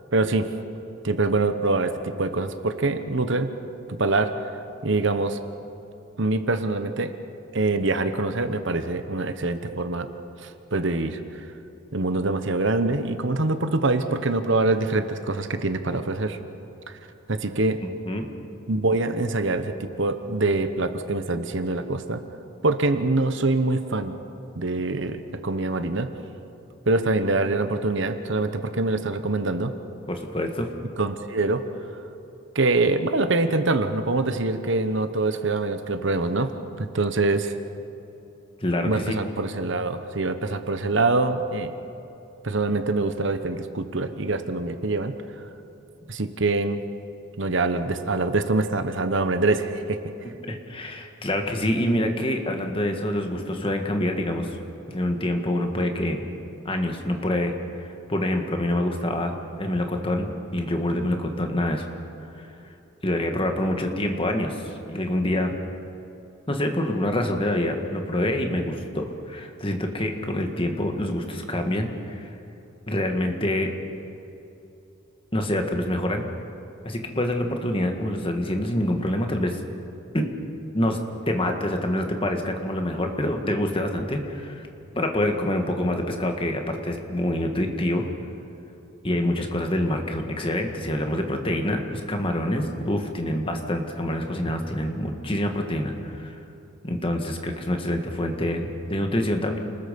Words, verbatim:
Pero sí, siempre es bueno probar este tipo de cosas porque nutren tu paladar. Y digamos, a mí personalmente, eh, viajar y conocer me parece una excelente forma pues, de vivir. El mundo es demasiado grande y comenzando por tu país, ¿por qué no probar las diferentes cosas que tiene para ofrecer? Así que Ujú. voy a ensayar ese tipo de platos que me estás diciendo de la costa, porque no soy muy fan de la comida marina, pero está bien de darle la oportunidad, solamente porque me lo están recomendando. Por supuesto. Considero que vale la pena intentarlo. No podemos decir que no todo es feo a menos que lo probemos, ¿no? Entonces, Claro voy a que empezar por sí. ese lado. Sí, voy a empezar por ese lado. Eh, personalmente me gustan las diferentes culturas y gastronomía que llevan. Así que, no, ya hablar de, hablar de esto me está, me está dando hambre, Andrés. Claro que sí, y mira que hablando de eso, los gustos suelen cambiar, digamos, en un tiempo uno puede que años no pruebe, por ejemplo, a mí no me gustaba el melocotón y el yogur de melocotón, nada de eso, y lo debía probar por mucho tiempo, años, y algún día, no sé, por alguna razón de la vida, lo probé y me gustó. Siento que con el tiempo los gustos cambian, realmente, no sé, tal vez mejoran, así que puedes dar la oportunidad, como lo estás diciendo, sin ningún problema, tal vez no te mate, o sea, tal vez no te parezca como lo mejor, pero te guste bastante para poder comer un poco más de pescado que aparte es muy nutritivo y hay muchas cosas del mar que son excelentes. Si hablamos de proteína, los camarones, uff, tienen bastantes camarones cocinados, tienen muchísima proteína. Entonces creo que es una excelente fuente de nutrición también.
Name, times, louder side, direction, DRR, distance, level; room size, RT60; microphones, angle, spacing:
voice 1, 0.1-0.5 1.0-3.5 4.0-4.6 4.8-5.4 6.2-7.1 7.5-10.1 10.4-11.2 11.9-16.4 16.9-17.0 17.3-17.8 18.7-22.2 22.6-24.2 24.6-26.1 26.9-29.7 31.0-31.6 31.9-32.0 32.5-36.5 36.8-37.5 38.8-41.7 42.4-45.1 46.1-46.8 47.4-50.0, right 2 dB, 60° right, 9 dB, 1.1 m, -24 dB
voice 2, 30.1-30.7 38.6-39.2 50.4-54.6 54.9-56.2 56.7-57.5 57.8-61.9 63.0-65.5 66.5-72.3 72.9-73.7 75.3-76.3 76.8-79.6 80.1-80.3 80.7-81.0 81.3-84.7 85.0-88.0 89.0-96.4 96.8-99.6, left 1 dB, 25° left, 4 dB, 1.8 m, -26 dB
29.5 x 20.5 x 5.4 m, 3.0 s
head